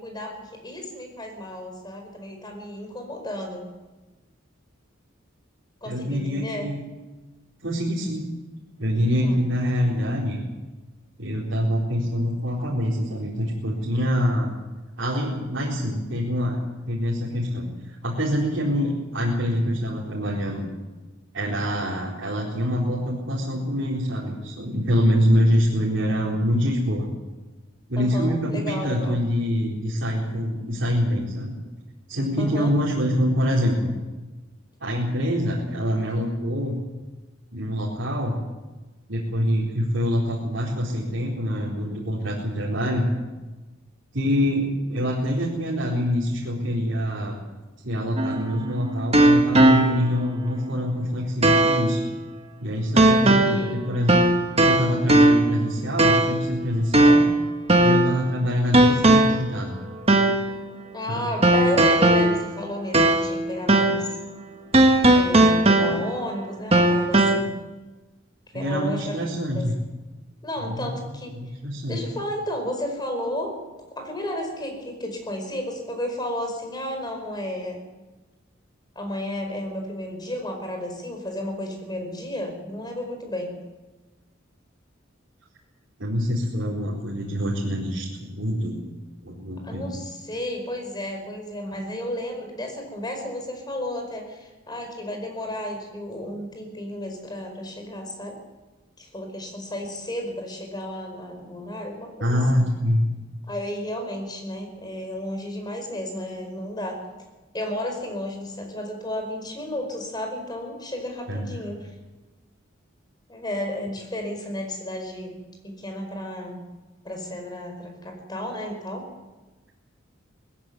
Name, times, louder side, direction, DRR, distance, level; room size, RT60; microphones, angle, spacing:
voice 1, 0.0-3.6 5.8-6.7 9.2-9.4 28.0-29.2 32.4-32.7 53.1-53.8 60.9-64.1 65.0-67.5 68.5-69.2 69.5-69.7 70.4-71.3 71.9-73.6 73.9-77.8 78.9-83.5 89.6-98.4 99.0-102.6 103.5-107.0 107.5-111.9 113.3-115.3 115.6-116.6 117.0-119.0, left 1 dB, 20° left, 4 dB, 5.0 m, -32 dB
voice 2, 5.8-6.8 7.6-8.2 8.8-10.4 11.2-14.5 15.0-20.6 21.3-27.1 27.9-31.6 32.1-33.9 34.8-36.8 37.5-38.4 39.1-43.1 44.1-47.4 47.8-52.0 52.6-54.1 54.5-57.2 57.8-59.8 61.1-61.3 68.5-69.8 70.6-72.0 86.0-88.9 89.2-89.9 102.2-103.0 111.3-111.5, equal, 65° right, -6 dB, 4.2 m, -25 dB
sound 1, 48.2-50.2 50.6-50.7 51.4-51.9 53.0-53.7 54.1-55.6 56.0-56.5 56.9-58.2 58.7-59.5 60.1-60.5 61.4-63.4 63.7-64.1 64.7-66.2 66.7-67.4, right 1 dB, 30° right, 1.9 m, -18 dB
19.5 x 16.0 x 9.4 m, 1.2 s
head